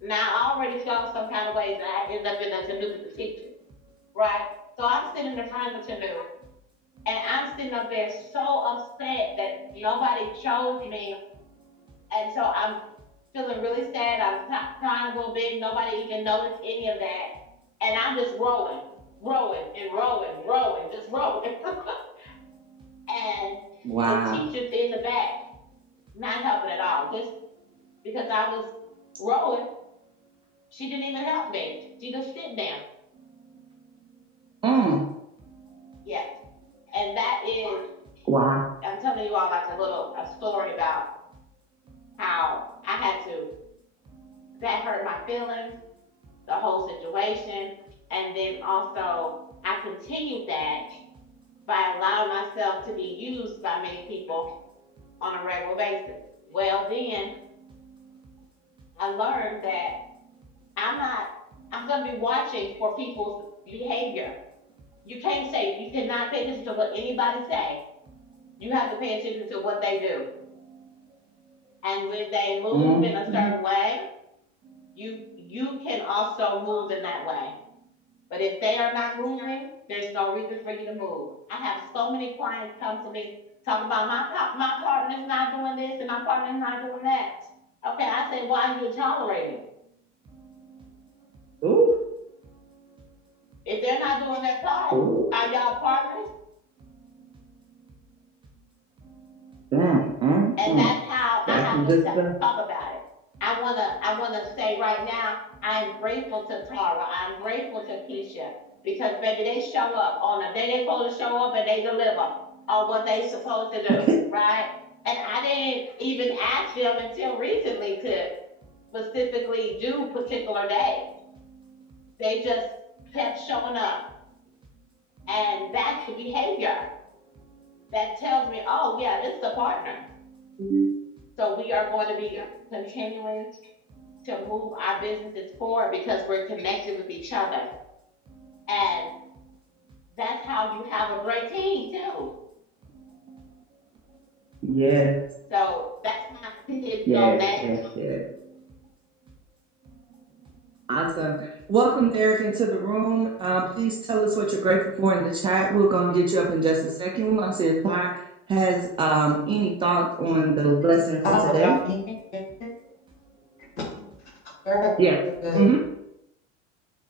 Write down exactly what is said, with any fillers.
Now, I already felt some kind of ways that I ended up in a Tanuka the teacher, right? So I'm sitting in front of the Tanuka, and I'm sitting up there so upset that nobody chose me. And so I'm feeling really sad. I'm crying a little bit. Nobody even noticed any of that. And I'm just rowing, rowing, and rowing, rowing, just rowing. And wow. The teacher's in the back, not helping at all. Just because I was rowing, she didn't even help me. She just sit down. Mm. Yeah. And that is, wow. I'm telling you all like a little a story about how I had to, that hurt my feelings, the whole situation. And then also, I continued that by allowing myself to be used by many people on a regular basis. Well, then I learned that I'm not, I'm gonna be watching for people's behavior. You can't say, you cannot pay attention to what anybody say. You have to pay attention to what they do. And when they move mm-hmm. in a certain way, you you can also move in that way. But if they are not moving, there's no reason for you to move. I have so many clients come to me talking about my my partner's not doing this and my partner's not doing that. Okay, I said, why are you tolerating? Ooh. If they're not doing their part, Ooh. Are y'all partners? Mm, mm, and that's how that's I have to talk about it. I wanna I wanna say right now, I'm grateful to Tara, I'm grateful to Keisha, because baby, they show up on the day they're supposed to show up and they deliver on what they supposed to do, right? And I didn't even ask them until recently to specifically do particular days. They just kept showing up. And that's the behavior that tells me, oh yeah, this is a partner. So we are going to be continuing to move our businesses forward because we're connected with each other. And that's how you have a great team too. Yes. So that's my tip yes, on that. Yes, yes. Awesome. Welcome, Derek, into the room. Uh, please tell us what you're grateful for in the chat. We're going to get you up in just a second. We want to see if Ty has um, any thoughts on the lesson for today. Yeah. Mm-hmm.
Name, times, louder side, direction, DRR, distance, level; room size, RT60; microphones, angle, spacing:
voice 1, 0.0-3.3 4.1-4.4 4.8-6.2 7.0-11.2 12.1-12.7 13.3-17.3 17.8-18.8 19.2-22.3 23.1-23.6 24.1-25.3 26.1-27.3 28.1-28.6 29.2-29.6 30.7-31.7 32.0-32.8 36.0-36.2 36.9-37.8 38.8-41.0 42.2-43.4 44.6-45.7 46.5-47.7 48.1-49.3 49.6-51.0 51.7-54.4 55.2-56.2 56.5-57.3 59.0-59.9 60.8-61.3 61.7-63.3 63.7-64.3 65.0-67.8 68.6-70.2 71.8-74.1 75.0-77.5 78.3-83.3 83.6-87.3 87.8-89.6 93.7-94.9 95.3-96.2 100.6-102.1 102.4-103.0 103.4-105.4 105.6-108.5 108.8-112.3 112.7-114.0 114.3-114.7 115.0-118.3 118.9-121.0 122.2-122.6 123.1-124.0 125.3-126.9 127.9-130.0 131.4-132.5 132.7-133.5 134.2-137.7 138.7-139.1 140.2-142.3 145.5-147.8, left 3 dB, 45° left, -3 dB, 1.4 m, -27 dB
voice 2, 23.8-24.4 34.6-35.1 38.3-38.6 72.7-73.5 91.6-91.9 94.9-95.3 99.7-100.9 101.5-102.3 113.9-114.0 130.6-130.9 144.6-145.2 147.1-148.2 150.9-158.2 158.5-161.8 165.0-165.2 165.5-165.8, right 3 dB, 15° right, 1 dB, 0.3 m, -22 dB
voice 3, 161.2-162.0 162.3-162.7 163.8-163.9 164.6-164.9 165.4-165.6, left 1 dB, 70° left, -1 dB, 1.3 m, -24 dB
3.8 x 3.7 x 2.8 m, 0.79 s
figure-of-eight pair, 75°, 36 cm